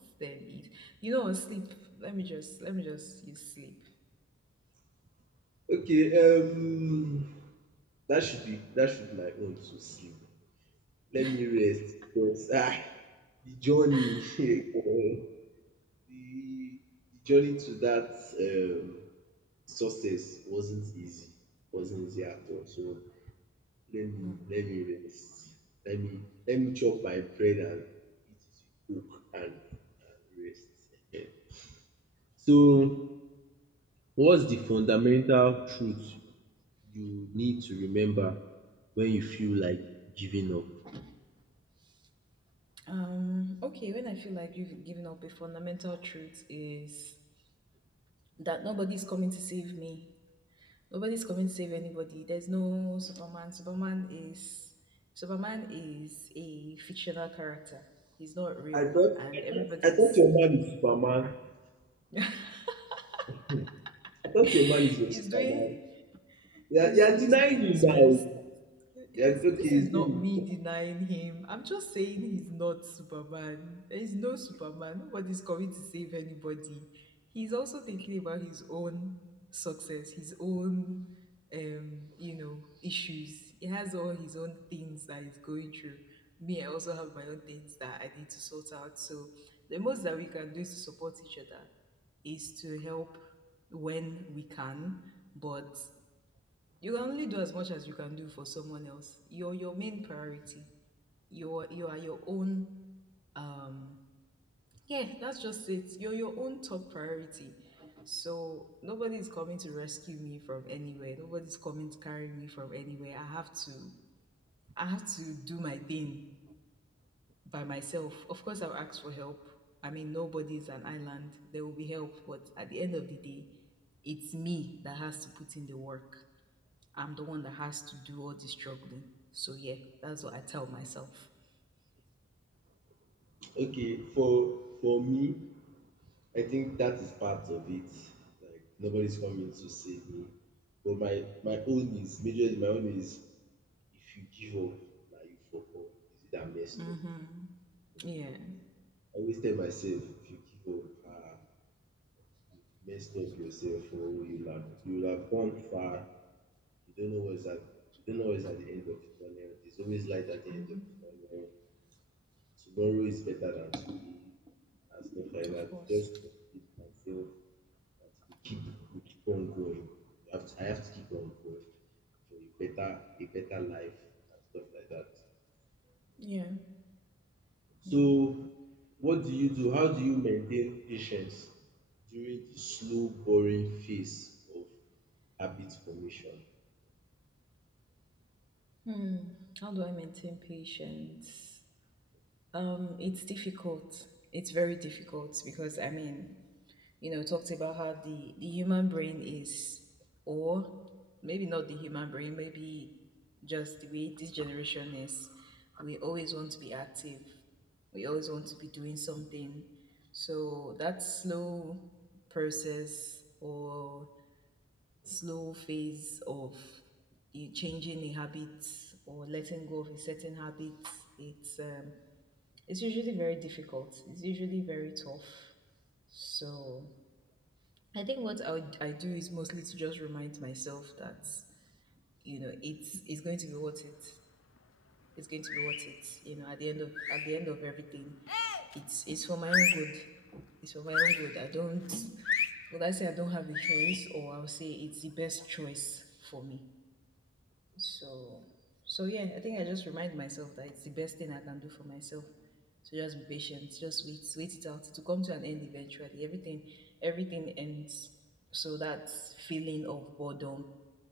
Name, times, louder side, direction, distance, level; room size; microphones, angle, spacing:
voice 1, 0.2-3.9 11.2-11.4 13.9-14.4 24.2-24.5 40.8-41.1 42.9-47.1 48.4-50.0 50.6-54.7 55.2-57.8 58.2-60.0 62.1-65.7 66.3-68.1 68.9-79.2 79.5-81.0 81.5-91.7 92.2-93.3 93.7-95.0 95.3-95.9 96.8-100.7 101.3-102.7 103.3-104.0 104.9-113.9 114.8-116.6 117.5-119.5 119.8-123.4 124.0-126.2 126.9-129.0 129.3-131.3 146.7-147.5 148.0-148.6 151.0-151.1 160.5-160.9 163.7-164.1 164.4-164.5 165.0-166.0 176.2-176.6 177.8-178.1 188.8-191.6 192.5-196.4 196.8-199.8 200.3-200.7 201.2-202.9 203.4-207.4 207.9-209.6 210.1-211.8 212.3-214.1 215.1-216.8 217.3-221.9 222.7-225.5 226.1-226.9 227.9-231.4 232.2-234.2 235.2-238.2 238.7-242.3 242.7-246.6 247.8-248.4 248.9-252.5 252.9-258.1 258.5-260.6, right 1 dB, 25° right, 1.6 m, -39 dB
voice 2, 5.7-7.4 8.1-10.2 11.1-12.9 13.5-15.2 16.1-16.8 17.3-19.0 19.7-21.3 21.7-23.0 23.9-25.5 25.9-27.8 28.9-29.6 30.4-30.6 31.1-31.8 32.4-33.0 34.2-36.2 36.9-38.4 39.0-39.9 40.2-40.7 58.7-61.3 63.5-63.6 64.2-65.7 66.7-68.2 69.2-70.2 133.4-135.5 136.3-138.1 138.4-140.3 140.8-143.2 144.0-144.8 145.1-145.9 146.3-146.8 149.1-150.4 150.7-151.4 152.9-156.0 157.0-157.6 158.1-160.7 161.3-161.5 162.7-163.7 164.9-166.1 166.8-167.3 168.4-169.0 169.3-169.9 170.3-171.6 172.3-173.9 174.5-175.0 177.8-178.5 179.0-181.5 182.1-184.7 185.4-186.4, right 3 dB, 40° right, 0.7 m, -29 dB
sound 1, 235.4-235.9 237.0-237.4 238.3-238.7 239.5-239.9 240.9-241.3 242.2-242.5 243.5-244.0, left 8 dB, 85° left, 1.0 m, -30 dB
26.5 x 17.0 x 9.3 m
head